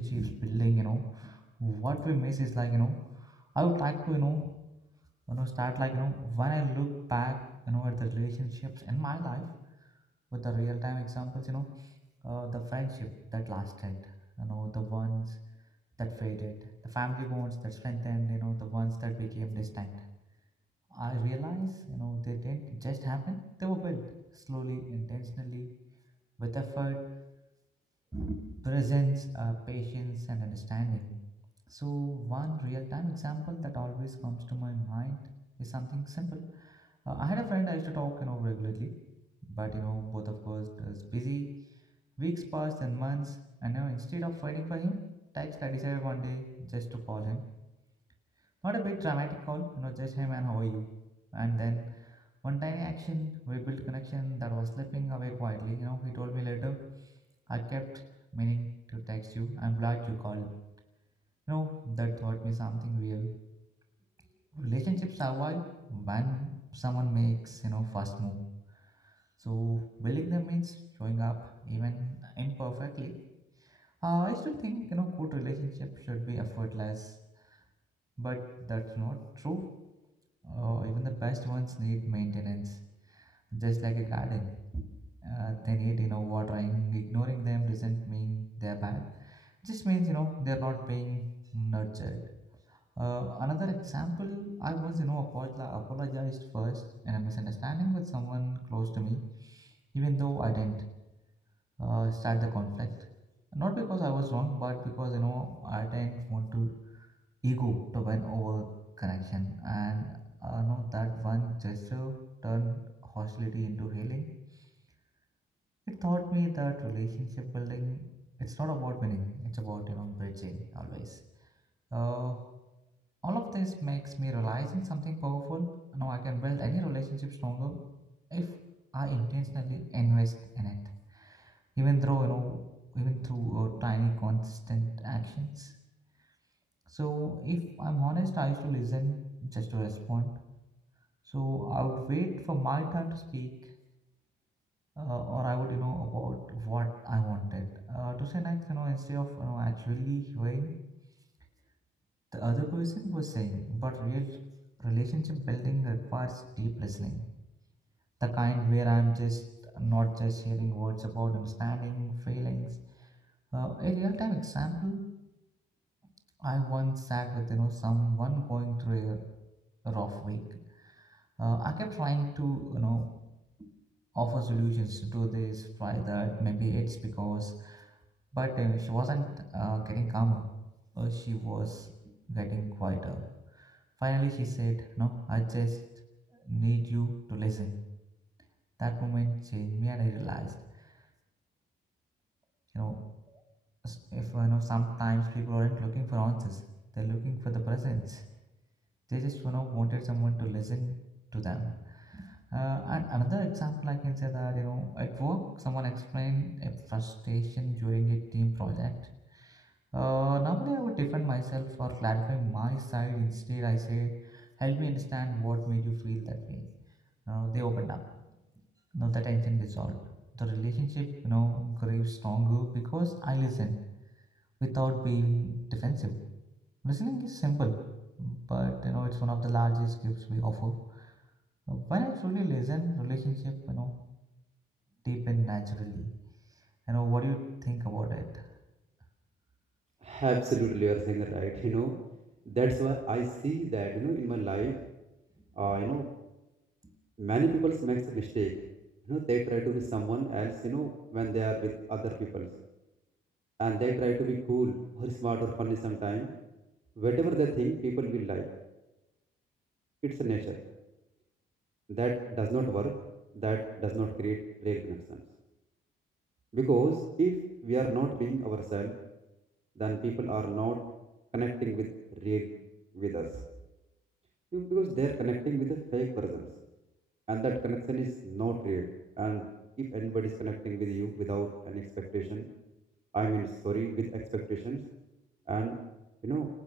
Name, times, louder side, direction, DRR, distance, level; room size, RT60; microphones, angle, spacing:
voice 1, 0.0-4.5 5.3-7.4 7.7-9.5 10.3-11.9 12.2-14.0 14.4-15.4 16.0-19.9 20.9-24.0 24.3-25.7 26.4-27.0 28.1-31.2 31.7-35.2 35.6-38.9 39.5-41.5 42.2-45.0 45.3-47.4 48.6-50.9 51.3-56.8 57.5-58.0 58.3-60.5 61.5-63.3 64.5-65.6 65.9-68.4 69.4-73.1 73.7-77.2 78.2-79.7 80.4-82.8 83.1-84.5 84.7-91.2 91.5-92.2 93.0-100.8 101.8-103.1 103.5-107.1 107.4-108.7 109.0-110.1 110.4-112.2 112.4-114.3 115.9-118.1 118.4-121.2 121.9-122.4 123.2-127.8 128.3-128.6 128.9-130.8 131.1-132.6 132.9-135.7 136.9-140.3 141.3-143.5 145.0-150.7 152.3-154.4 154.8-157.2 158.2-162.7 163.0-163.1 163.5-165.0 166.4-169.2 169.8-170.6 170.8-173.1 173.6-173.7 174.1-177.9 178.3-180.4 180.9-183.2 183.6-185.8 186.3-187.8 188.8-190.9 192.7-193.0 193.3-193.4 193.8-196.6 196.9-198.2 199.1-201.0 201.3-208.9 209.3-209.7 209.9-216.6 217.3-218.0 218.9-220.0 220.3-223.8 224.6-226.2 226.8-227.8 228.2-231.1 231.7-233.9 235.0-236.1 236.9-238.5 246.8-246.9, right 2 dB, 20° right, 5 dB, 7.2 m, -32 dB
voice 2, 240.0-241.9 242.5-244.7 245.6-246.1 247.2-248.5 249.1-252.5 253.6-256.3 257.0-258.4 260.0-260.5 261.9-262.9 263.3-264.4 264.6-265.2 266.5-267.4 267.6-268.9 269.8-270.8 271.3-271.9 272.2-272.5 272.9-273.3 274.5-276.5 277.3-278.9 279.2-279.4 279.9-281.8 282.1-282.5 283.1-284.1 284.3-284.8 285.5-285.7 286.2-286.5, right 4 dB, 35° right, 1 dB, 3.6 m, -30 dB
29.5 x 20.0 x 6.5 m, 0.99 s
cardioid pair, 90°, 20 cm